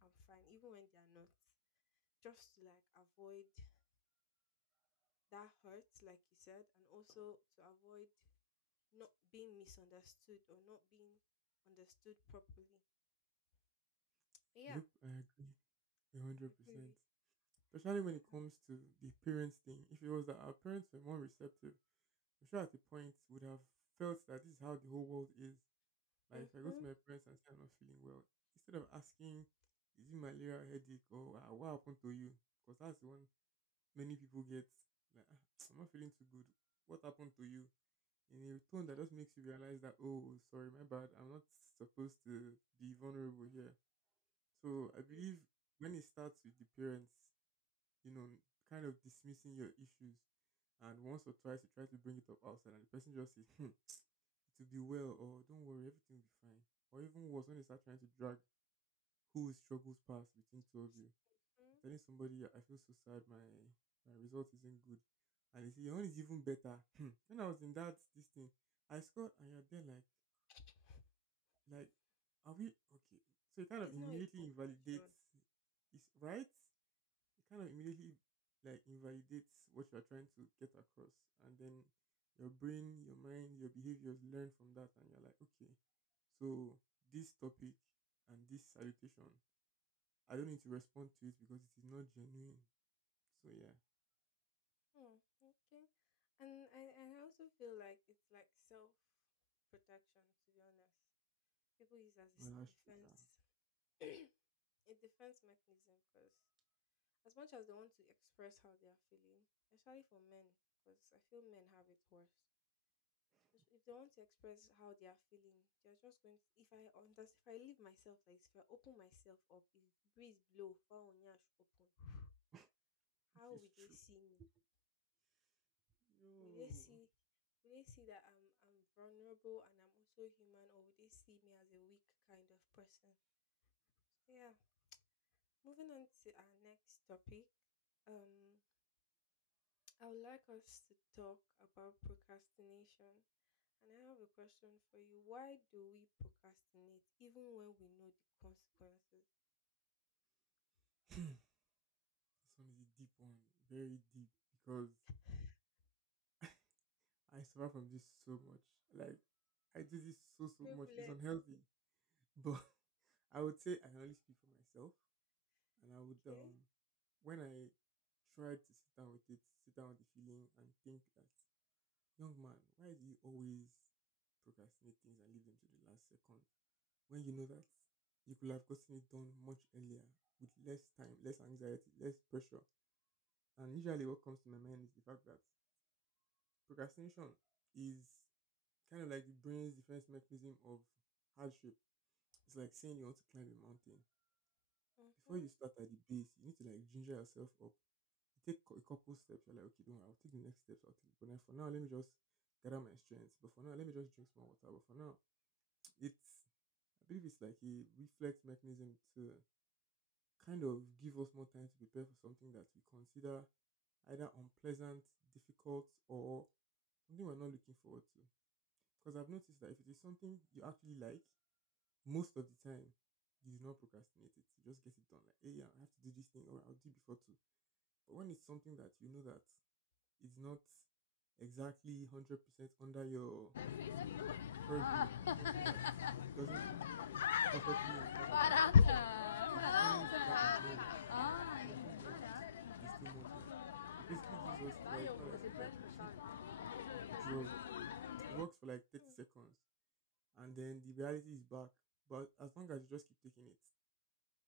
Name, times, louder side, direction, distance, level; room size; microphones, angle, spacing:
voice 1, 0.0-1.3 2.2-3.8 5.3-8.1 8.9-11.2 11.6-12.8 14.5-14.8 16.4-16.9 18.3-18.4 26.3-26.9 38.9-39.0 45.1-45.3 60.9-61.0 61.6-61.8 70.5-71.0 73.8-74.5 74.9-75.1 94.9-95.9 96.4-98.9 99.7-100.9 101.8-102.6 102.9-103.3 104.0-104.3 104.9-106.4 107.2-109.5 109.7-110.6 110.9-112.3 113.5-121.4 121.8-122.3 123.3-124.4 126.4-127.1 127.6-132.0 132.3-133.2 134.3-134.6 135.6-137.5 138.1-138.6 140.0-140.8 141.1-143.2 143.8-148.1 148.4-149.2 155.1-155.6 160.6-161.2 166.3-166.5 195.0-195.5 249.0-249.2, left 7 dB, 25° left, 1.0 m, -59 dB
voice 2, 14.7-15.5 16.1-16.9 17.7-21.8 22.4-23.6 24.0-25.6 26.3-28.2 28.7-29.5 30.0-32.4 32.7-33.3 34.0-34.6 35.1-36.4 36.9-37.7 38.3-41.4 42.0-43.7 44.6-45.4 45.8-47.1 48.0-48.4 48.7-50.2 50.8-54.0 54.6-56.6 56.9-58.4 59.3-60.3 60.5-61.1 61.8-63.7 64.1-65.0 65.5-68.5 68.9-70.0 71.7-71.9 72.4-72.7 73.1-73.2 73.6-75.0 75.9-76.5 77.5-78.2 78.6-80.5 80.7-81.1 81.4-81.8 82.4-85.3 85.6-85.7 86.4-86.8 87.1-87.7 88.3-89.3 90.3-92.6 93.4-93.8 102.4-102.7 103.0-103.1 122.5-122.7 126.2-126.8 151.1-151.4 152.6-153.4 153.7-154.3 154.7-154.9 156.4-156.6 157.3-158.6 158.9-159.2 159.7-161.6 162.4-162.7 163.3-164.2 164.5-164.9 165.8-166.6 167.2-167.7 168.4-169.4 169.8-171.2 172.2-173.7 174.6-176.0 176.3-176.4 177.1-177.6 178.3-180.1 180.4-182.6 183.6-185.4 186.7-187.4 187.7-188.1 188.9-190.8 191.4-191.7 192.5-194.0 195.3-197.7 198.5-200.9 201.2-202.1 202.6-205.2 206.0-206.1 207.1-209.4 210.4-212.7 212.9-213.5 214.1-215.0 215.6-216.5 217.1-217.6 217.8-218.3 219.1-221.2 222.1-222.9 223.4-224.3 224.6-227.4 228.1-229.4 230.2-230.6 231.4-233.5 234.7-235.8 236.3-236.6 237.5-238.8 239.5-241.3 241.6-242.2 242.8-243.5 244.0-246.1 247.1-247.5 248.3-249.5 250.3-251.7 252.1-253.0 253.4-253.6, right 6 dB, 15° right, 0.4 m, -52 dB
sound 1, 233.5-248.4, left 8 dB, 60° left, 0.4 m, -38 dB
4.8 x 2.5 x 4.3 m
hypercardioid pair, 160°, 0 cm